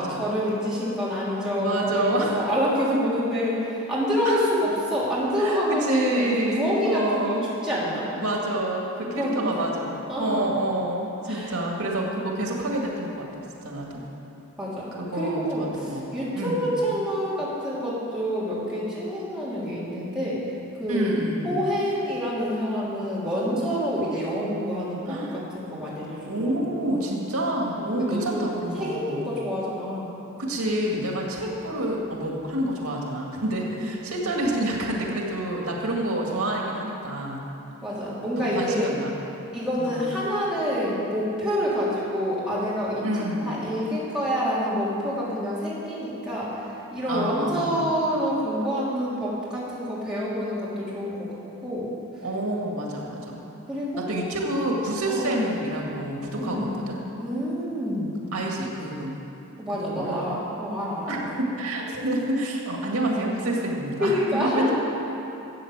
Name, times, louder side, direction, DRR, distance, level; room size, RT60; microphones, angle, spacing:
voice 1, 0.0-6.3 6.6-7.4 7.6-8.1 9.0-9.4 10.1-10.4 11.3-11.5 14.6-20.4 20.8-21.1 21.4-26.9 27.8-28.4 28.8-30.1 33.6-33.9 37.8-39.0 39.5-43.1 43.4-51.3 51.6-51.9 53.7-54.4 55.1-55.5 56.3-56.8 57.2-58.2 59.6-61.2 64.0-64.7, equal, 5° right, -10 dB, 3.1 m, -27 dB
voice 2, 1.6-2.5 4.2-4.3 5.4-7.5 8.2-13.3 13.6-14.0 14.9-16.7 20.9-21.6 25.1-25.4 26.3-29.3 30.4-37.4 38.4-39.1 39.8-40.0 43.0-43.6 47.1-47.8 52.2-53.4 53.9-57.0 58.3-59.2 59.7-60.2 61.1-64.7, right 1 dB, 85° right, -1 dB, 1.9 m, -28 dB
13.0 x 8.2 x 7.4 m, 2.9 s
head